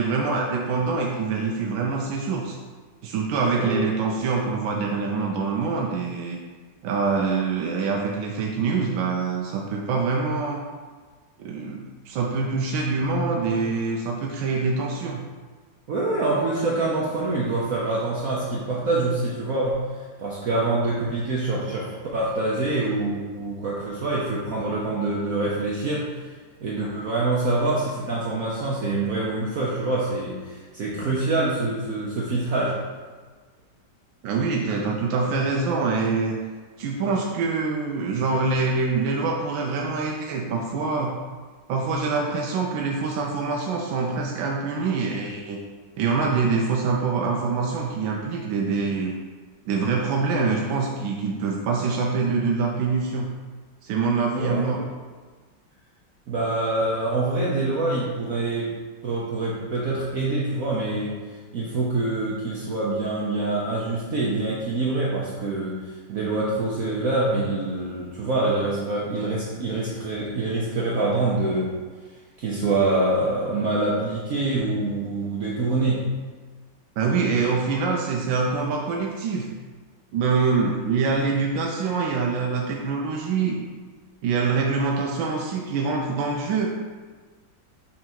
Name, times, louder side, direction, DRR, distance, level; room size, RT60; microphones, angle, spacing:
voice 1, 0.0-2.6 3.0-6.4 6.8-10.6 11.4-15.2 34.2-36.4 36.8-41.2 41.7-45.6 46.0-49.1 49.7-53.3 53.8-54.8 77.0-79.5 80.1-83.6 84.2-86.8, right 4 dB, 85° right, 0 dB, 1.4 m, -25 dB
voice 2, 15.9-19.8 20.2-26.1 26.6-32.7 54.3-54.7 56.3-58.7 59.0-61.1 61.5-71.7 72.4-76.1, right 2 dB, 60° right, -5 dB, 1.0 m, -25 dB
5.7 x 3.7 x 4.4 m, 1.4 s
omnidirectional pair, 2.0 m